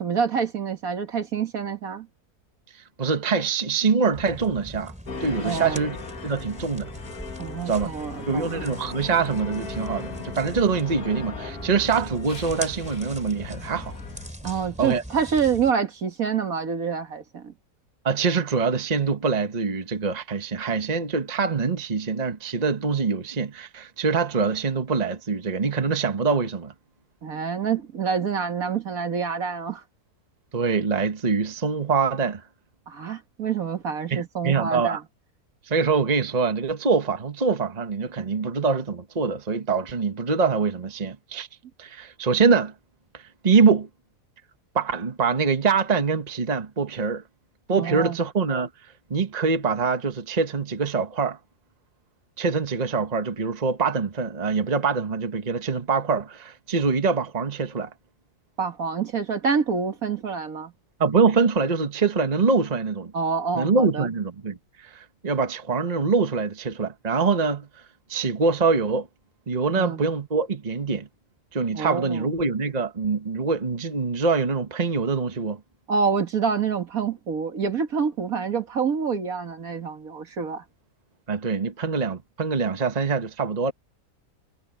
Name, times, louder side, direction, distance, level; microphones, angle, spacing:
voice 1, 0.0-2.1 5.4-5.8 7.4-8.5 14.4-17.5 27.2-29.8 32.9-35.0 47.8-48.2 58.6-60.7 63.1-64.1 69.8-70.0 71.7-72.3 75.9-80.6, right 6 dB, 70° right, 2.2 m, -27 dB
voice 2, 3.0-4.9 5.2-6.0 6.2-6.9 7.7-7.9 8.3-14.0 14.8-15.0 18.0-26.7 30.5-32.4 34.1-35.0 35.7-41.5 41.8-42.7 43.1-43.9 44.7-47.2 47.7-48.7 49.1-51.4 52.4-57.9 61.0-63.1 63.5-67.7 68.1-69.1 69.5-71.1 71.5-75.6 81.3-83.7, right 5 dB, 30° right, 1.2 m, -24 dB
sound 1, 4.1-15.7, equal, 5° right, 3.0 m, -40 dB
sound 2, 5.1-14.3, left 4 dB, 85° left, 2.3 m, -38 dB
omnidirectional pair, 1.6 m